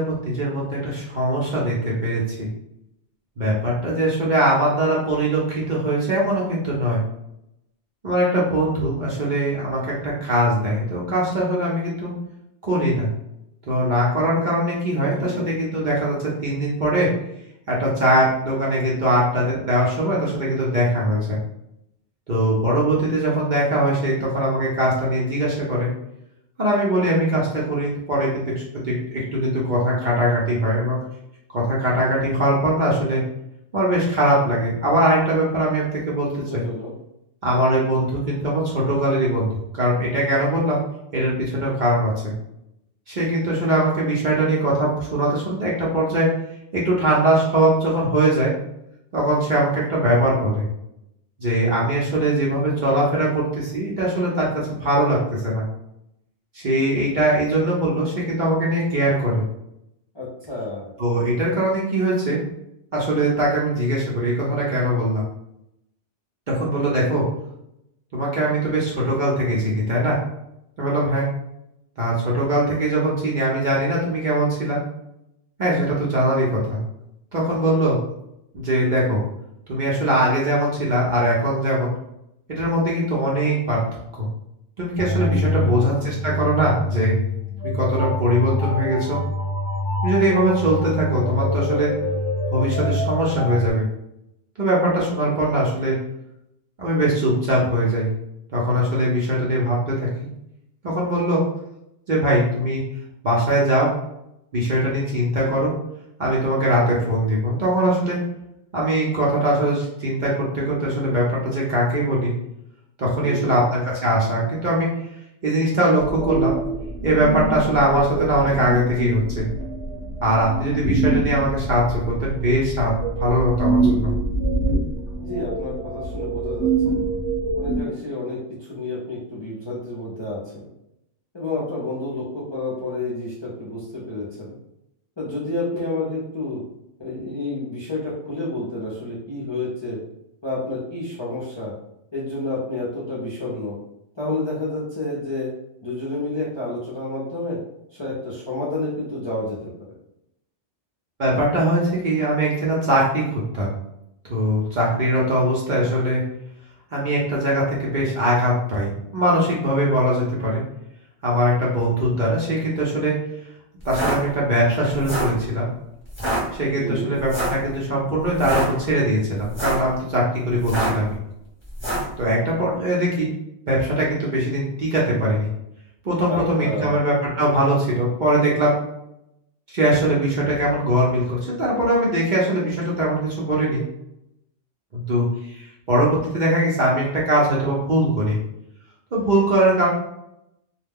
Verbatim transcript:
নিজের মধ্যে একটা সমস্যা দেখতে পেরেছি। ব্যাপারটা যে আসলে আমার দ্বারা পরিলক্ষিত হয়েছে এমনও কিন্তু নয়। আমার একটা বন্ধু আসলে আমাকে একটা কাজ দেয়। তো কাজটা আসলে আমি কিন্তু করি না। তো না করার কারণে কি হয়? তার সাথে কিন্তু দেখা যাচ্ছে তিন দিন পরে একটা চায়ের দোকানে কিন্তু আড্ডা দে দেওয়ার সময় তার সাথে কিন্তু দেখা হয়ে যায়। তো পরবর্তীতে যখন দেখা হয় সে তখন আমাকে কাজটা নিয়ে জিজ্ঞাসা করে। আর আমি বলি আমি কাজটা করি। পরে কিন্তু একটু একটু কিন্তু কথা কাটাকাটি হয় এবং কথা কাটাকাটি হওয়ার পর না আসলে আমার বেশ খারাপ লাগে। আবার আরেকটা ব্যাপার আমি আপনাকে বলতে চাই। হুম, আমার ওই বন্ধু কিন্তু আমার ছোটকালেরই বন্ধু। কারণ এটা কেন বললাম? এটার পিছনেও কারণ আছে। সে কিন্তু আসলে আমাকে বিষয়টা নিয়ে কথা শোনাতে, শোনাতে একটা পর্যায়ে একটু ঠান্ডা স্বভাব যখন হয়ে যায়, তখন সে আমাকে একটা ব্যাপার বলে যে, আমি আসলে যেভাবে চলাফেরা করতেছি, এটা আসলে তার কাছে ভালো লাগতেছে না। সে এইটা এইজন্য বলল, সে কিন্তু আমাকে নিয়ে কেয়ার করে। আচ্ছা। তো এটার কারণে কি হয়েছে, আসলে তাকে আমি জিজ্ঞাসা করি, "এই কথাটা কেন বললাম?" তখন বলল, "দেখো, তোমাকে আমি তো বেশ ছোটকাল থেকেই চিনি, তাই না?" আমি বললাম, "হ্যাঁ।" তা ছোটকাল থেকেই যখন চিনি, আমি জানি না তুমি কেমন ছিলা? হ্যাঁ, সেটা তো জানারই কথা। তখন বলল যে, "দেখো, তুমি আসলে আগে যেমন ছিলা আর এখন যেমন, এটার মধ্যে কিন্তু অনেক পার্থক্য। তুমি কি আসলে বিষয়টা বোঝার চেষ্টা করো না যে, তুমি কতটা পরিবর্তন হয়ে গেছো? তুমি যদি এভাবে চলতে থাকো, তোমার তো আসলে ভবিষ্যতে সমস্যা হয়ে যাবে।" তো ব্যাপারটা শোনার পর না আসলে আমি বেশ চুপচাপ হয়ে যাই। তখন আসলে বিষয়টা নিয়ে ভাবতে থাকি। তখন বলল যে, "ভাই, তুমি বাসায় যাও, বিষয়টা নিয়ে চিন্তা করো। আমি তোমাকে রাতে ফোন দিব।" তখন আসলে আমি এই কথাটা আসলে চিন্তা করতে, করতে আসলে ব্যাপারটা যে কাকে বলি, তখনই হুম, আসলে আপনার কাছে আসা। কিন্তু আমি এই জিনিসটাও লক্ষ্য করলাম, এই ব্যাপারটা আসলে আমার সাথে না অনেক আগে থেকেই হচ্ছে। আর আপনি যদি বিষয়টা নিয়ে আমাকে সাহায্য করতেন, বেশ সা ভালো হতো আমার জন্য। জি, আপনার কথা শুনে বোঝা যাচ্ছে অনেকাংশে অনেক কিছু নিয়ে আপনি একটু বিভ্রান্তির মধ্যে আছেন এবং আপনার বন্ধু লক্ষ্য করার পরে এই জিনিসটা আপনি বুঝতে পেরেছেন। তা যদি আপনি আমাকে একটু এই এই বিষয়টা খুলে বলতেন আসলে কি হয়েছে বা আপনার কি সমস্যা এর জন্য আপনি এতটা বিষণ্ণ, তাহলে দেখা যাচ্ছে যে দুজনে মিলে একটা আলোচনার মাধ্যমে স একটা সমাধানে কিন্তু যাওয়া যেতে পারে। ব্যাপারটা হয়েছে কি, আমি এক জায়গায় চাকরি করতাম। তো চাকরিরত অবস্থায় আসলে আমি একটা জায়গা থেকে বেশ আঘাত পাই। মানসিকভাবে বলা যেতে পারে। আমার একটা বন্ধুর দ্বারা সে কিন্তু আসলে তার সাথে আমি একটা ব্যবসা শুরু করেছিলাম। সে কিন্তু হুম, আসলে ব্যাপারটা কিন্তু সম্পূর্ণই তার উপর ছেড়ে দিয়েছিলাম। কারণ আমি তো চাকরি করি বলছিলামই। তো একটা পর্যায়ে দেখি ব্যবসাটা কিন্তু বেশিদিন টিকাতে পারিনি। ১ম, ১ম আচ্ছা, ইনকামের ব্যাপারটাও ভালো ছিল। পরে দেখলাম সে আসলে বিষয়টা কেমন গড়মিল করছে। তারপরে আমি দেখে আসলে বিষয়টা তেমন কিছু বলিনি। কিন্তু পরবর্তীতে দেখা গেছে আমি একটা কাজ হয়তোবা ভুল করি। তো ভুল করার কারণে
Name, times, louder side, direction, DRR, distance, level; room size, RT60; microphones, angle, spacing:
voice 1, 0.0-2.5 3.4-7.0 8.0-12.1 12.6-13.1 13.7-17.1 17.7-21.4 22.3-25.9 26.6-31.0 31.5-33.2 33.7-36.6 37.4-40.8 41.1-42.3 43.1-46.3 46.7-48.5 49.1-50.7 51.4-55.6 56.5-59.4 61.0-62.4 62.9-65.2 66.5-67.2 68.1-70.2 70.8-71.3 72.0-74.8 75.6-76.8 77.3-78.0 78.5-79.2 79.7-81.9 82.5-83.8 84.2-84.3 84.8-87.1 87.6-89.2 90.0-91.9 92.5-93.9 94.6-96.0 96.8-98.1 98.5-100.1 100.8-101.4 102.1-102.8 103.2-103.9 104.5-105.7 106.2-108.2 108.7-112.3 113.0-114.9 115.4-116.5 117.0-119.5 120.2-124.1 151.2-153.7 154.3-156.2 156.9-160.6 161.2-163.1 163.8-165.7 166.6-171.2 172.2-173.3 173.7-175.5 176.0-178.8 179.7-183.8 184.9-188.4 189.1-189.9, right 1 dB, 50° right, -5 dB, 0.7 m, -21 dB
voice 2, 15.0-15.5 36.3-36.9 60.1-60.9 85.2-86.1 113.1-113.6 125.2-127.0 127.5-130.7 131.3-134.6 135.2-136.6 137.0-140.0 140.4-141.7 142.1-143.8 144.2-145.5 145.8-147.6 147.9-149.9 166.7-167.1 176.3-177.0, left 2 dB, 30° left, -7 dB, 0.5 m, -29 dB
sound 1, 85.0-93.7, left 2 dB, 55° left, 0.8 m, -25 dB
sound 2, 116.0-127.8, right 3 dB, 75° right, 0.9 m, -25 dB
sound 3, 163.8-164.2 164.9-165.4 166.1-166.4 167.3-167.6 168.3-168.7 169.4-169.9 170.6-171.0 171.7-172.1, right 1 dB, 10° left, 0.9 m, -25 dB
2.3 x 2.2 x 3.4 m, 0.81 s
omnidirectional pair, 1.2 m